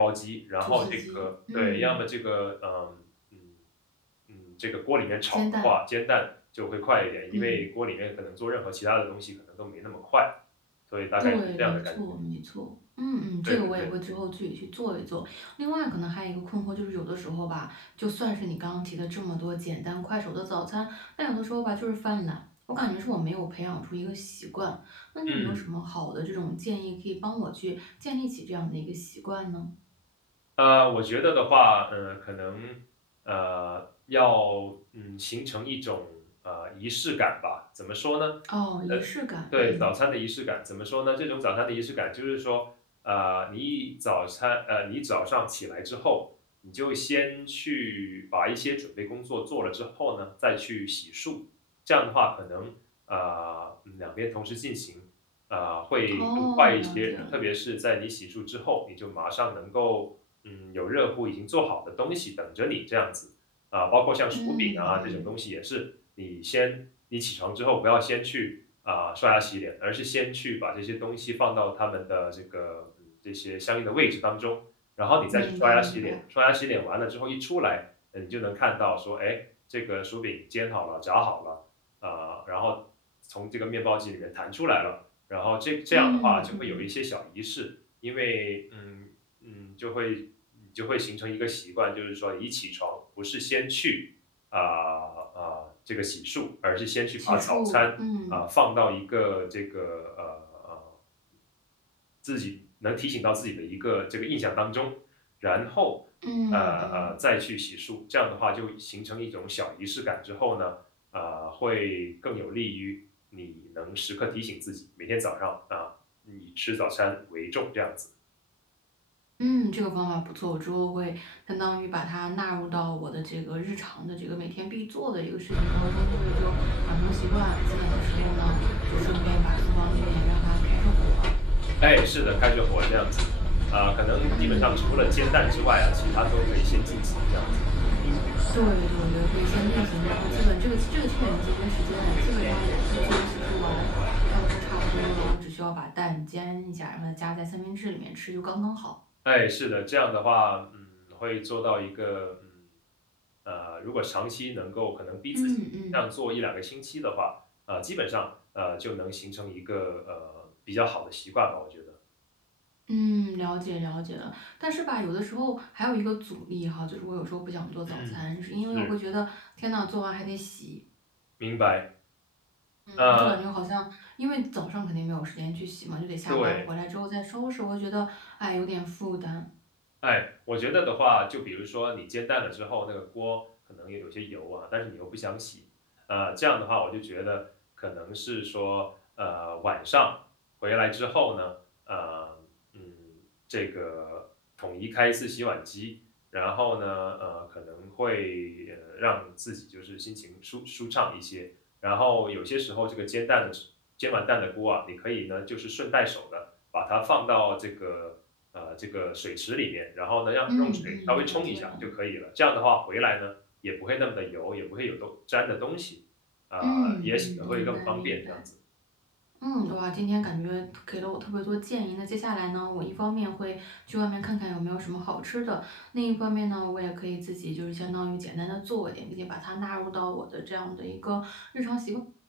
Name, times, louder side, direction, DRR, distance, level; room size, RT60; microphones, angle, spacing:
voice 1, 0.0-0.8 1.1-3.0 3.3-3.5 4.3-6.2 6.5-10.2 10.9-11.9 13.5-13.9 25.3-25.6 30.6-32.7 33.3-33.8 34.1-36.2 36.4-38.3 38.9-39.0 39.5-42.6 43.0-46.2 46.6-51.4 51.9-52.7 53.1-55.0 55.5-60.0 60.4-63.1 63.7-65.8 66.2-66.8 67.1-68.5 68.9-72.9 73.2-74.6 75.0-77.8 78.1-79.3 79.7-81.5 82.0-82.7 83.3-84.9 85.3-87.7 88.0-89.1 89.4-90.2 90.8-94.0 94.5-97.9 98.3-100.9 102.2-102.5 102.8-104.9 105.4-105.9 106.5-110.7 111.1-112.9 113.3-115.9 116.3-117.9 131.8-133.3 133.7-137.5 149.3-152.3 153.5-155.3 155.9-157.3 157.7-158.2 158.5-161.8 167.9-168.2 168.7-168.9 171.4-171.8 173.0-173.3 176.3-176.7 180.0-180.2 180.5-183.4 183.7-185.6 186.1-187.4 187.8-188.8 189.2-190.1 190.6-191.5 191.9-192.4 192.7-193.1 193.5-194.2 194.6-195.9 196.3-201.4 201.8-203.6 204.0-206.4 206.7-208.1 208.5-211.6 211.9-213.3 213.6-215.9 216.5-218.4, left 3 dB, 50° left, 3 dB, 0.6 m, -28 dB
voice 2, 0.6-1.9 5.3-5.7 7.3-7.6 11.2-22.4 22.7-29.7 38.5-39.8 56.2-57.3 64.3-65.2 75.3-76.2 85.9-86.9 97.2-98.4 106.2-107.1 119.4-131.3 134.3-135.1 138.5-148.9 155.3-156.0 162.9-170.8 172.9-179.4 210.5-211.9 216.6-218.4 219.4-232.0, right 1 dB, 90° right, 1 dB, 0.8 m, -32 dB
sound 1, 125.5-145.3, equal, 5° left, 0.5 m, -24 dB
2.3 x 2.1 x 3.1 m, 0.34 s
head